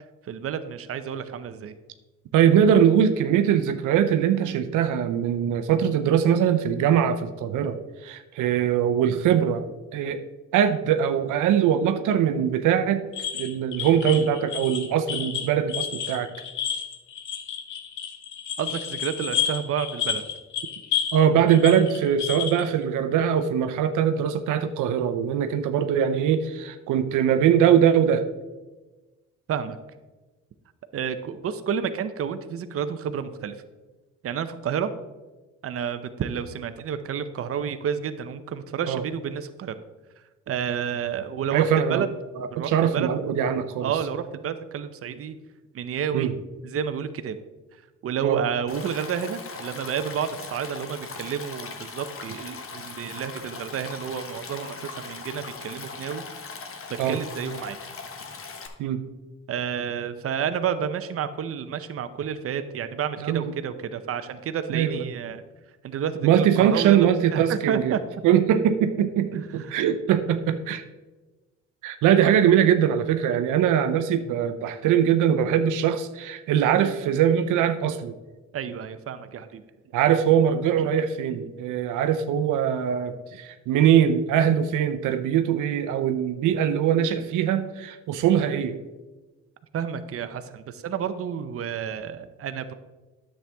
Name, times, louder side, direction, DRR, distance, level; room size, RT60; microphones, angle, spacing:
voice 1, 0.2-1.7 18.6-20.2 29.5-29.8 30.9-33.6 34.2-34.9 35.6-39.8 40.5-42.1 42.5-43.1 43.8-45.4 45.7-46.3 46.6-47.4 48.0-56.5 57.1-57.8 59.5-65.4 65.8-68.0 69.7-69.8 78.5-79.6 80.8-80.9 81.3-81.6 89.7-92.7, right 8 dB, 50° right, 10 dB, 0.7 m, -30 dB
voice 2, 2.3-9.6 9.9-10.2 10.5-13.0 13.3-16.3 21.1-28.3 38.9-39.0 41.5-42.0 42.4-43.9 46.1-46.3 48.2-48.4 57.0-57.2 58.8-59.0 63.2-63.5 64.7-65.0 66.2-68.0 68.2-70.8 71.8-78.1 79.9-88.7, right 9 dB, 85° right, 9 dB, 0.7 m, -22 dB
sound 1, 13.1-21.2 21.5-22.6, left 9 dB, 70° left, 1.1 m, -30 dB
Stream, 48.7-58.7, left 5 dB, 45° left, 1.2 m, -39 dB
9.9 x 7.5 x 3.4 m, 1.2 s
cardioid pair, 90°, 30 cm